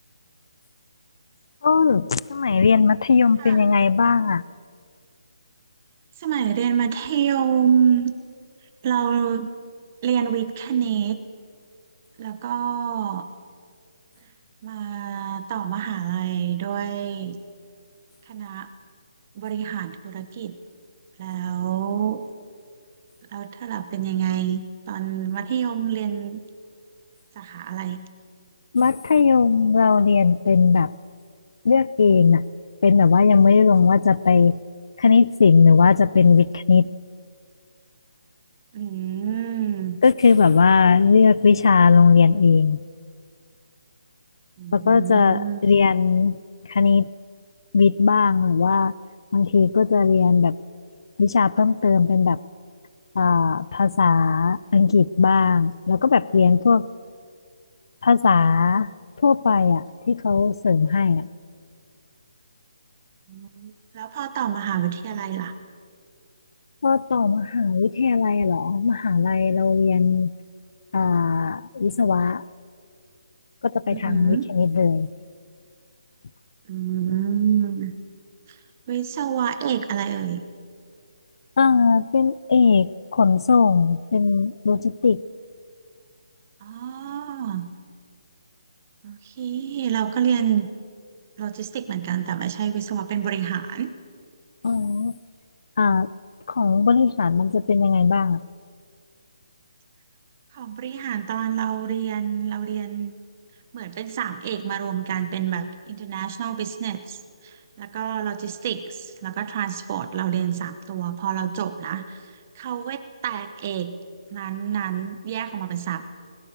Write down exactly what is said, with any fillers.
ต้นสมัยเรียนมัธยมเป็นยังไงบ้างอ่ะสมัยเรียนมัธยมเราเรียนวิทย์คณิตแล้วก็มาต่อมหาลัยด้วยคณะบริหารธุรกิจแล้วแล้วเธอล่ะเป็นยังไงตอนมัธยมเรียนสาขาอะไรมัธยมเราเรียนเป็นแบบเลือกเองอ่ะเป็นแบบว่ายังไม่ได้ลงว่าจะไปคณิตศิลป์หรือว่าจะเป็นวิทย์คณิตอืก็มคือแบบว่าเลือกวิชาโรงเรียนเองอืแล้วก็จะเรียนมคณิตวิทย์บ้างหรือว่าบางทีก็จะเรียนแบบวิชาเพิ่มเติมเป็นแบบอ่าภาษาอังกฤษบ้างแล้วก็แบบเรียนพวกภาษาทั่วไปอ่ะที่เขาเสริมให้อ่ะ แล้วพอต่อมหาวิทยาลัยล่ะพอต่อมหาวิทยาลัยเหรอมหาลัยเราเรียนอ่าวิศวะก็จะไปอือหือทางวิทย์คณิตเลยอืมวิศวะเอกอะไรเอ่ยอ่าเป็นเอกขนส่งเป็นโลจิสติกส์อ๋อ โอเคเราก็เรียนโลจิสติกเหมือนกันแต่ไม่ใช่วิศวะเป็นบริหารอ๋ออ่าของบริษัทมันจะเป็นยังไงบ้างอะของบริหารตอนเราเรียนเราเรียนเหมือนเป็นสามเอกมารวมกันเป็นแบบ international business แล้วก็ logistics แล้วก็ transport เราเรียนสามตัวพอเราจบนะเขาเวทแตกเอกนั้นนั้นแยกออกมาเป็นสาม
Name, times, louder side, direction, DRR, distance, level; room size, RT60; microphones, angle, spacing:
voice 1, 1.6-4.4 28.7-30.9 31.6-32.4 32.8-34.6 35.0-36.9 40.0-42.8 44.7-46.4 46.7-47.1 47.7-48.9 49.3-50.5 51.2-52.4 53.2-56.8 58.0-58.9 59.2-61.3 66.8-70.3 70.9-72.4 73.6-75.1 81.6-85.2 94.6-95.1 95.8-96.1 96.5-98.4, left 5 dB, 50° left, 20 dB, 0.5 m, -18 dB
voice 2, 6.2-8.1 8.8-9.5 10.0-11.2 12.2-13.3 14.6-17.4 18.3-18.7 19.3-20.6 21.2-22.2 23.3-24.6 24.9-26.4 27.4-28.1 38.7-40.0 44.6-45.6 63.3-65.5 73.9-74.5 76.7-77.9 78.5-78.6 78.9-80.4 86.6-87.7 89.0-90.7 91.4-93.9 100.5-103.1 103.7-107.2 107.4-112.2 112.5-114.0 114.3-116.0, right 9 dB, 20° right, 11 dB, 0.8 m, -27 dB
23.0 x 21.5 x 6.7 m, 2.1 s
hypercardioid pair, 175°, 3 cm